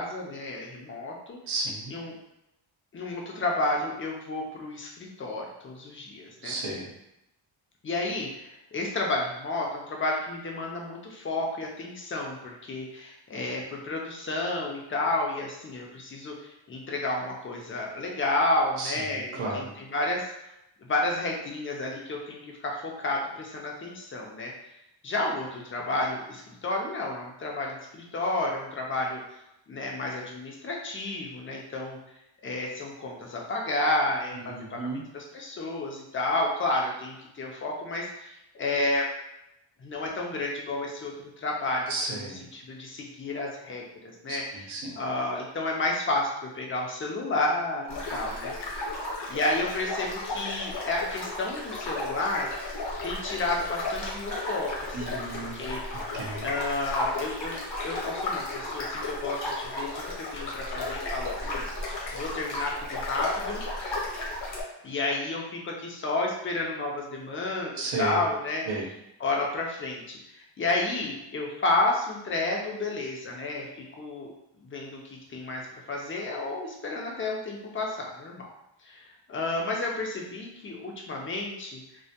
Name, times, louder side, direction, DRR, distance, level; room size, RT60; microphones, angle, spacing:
voice 1, 0.0-1.4 1.9-2.1 2.9-6.6 7.8-20.3 20.9-24.5 25.0-29.2 29.7-32.0 32.4-39.1 39.8-42.3 42.5-44.6 45.0-48.5 49.3-52.5 53.0-56.0 56.4-57.6 57.8-61.6 62.1-63.6 64.8-67.7 68.0-68.6 69.2-73.7 74.0-74.3 74.6-75.6 75.9-78.5 78.9-79.0 79.3-81.8, left 2 dB, 25° left, -1 dB, 0.4 m, -31 dB
voice 2, 1.5-1.9 6.4-6.9 18.8-19.7 34.3-35.0 41.9-42.4 44.2-45.0 54.9-55.7 55.9-56.5 67.8-68.2 68.7-68.9, right 3 dB, 75° right, -1 dB, 0.7 m, -33 dB
sound 1, 47.9-64.6, left 2 dB, 55° left, 0.8 m, -34 dB
2.1 x 2.1 x 2.7 m, 0.85 s
wide cardioid pair, 135°, 48 cm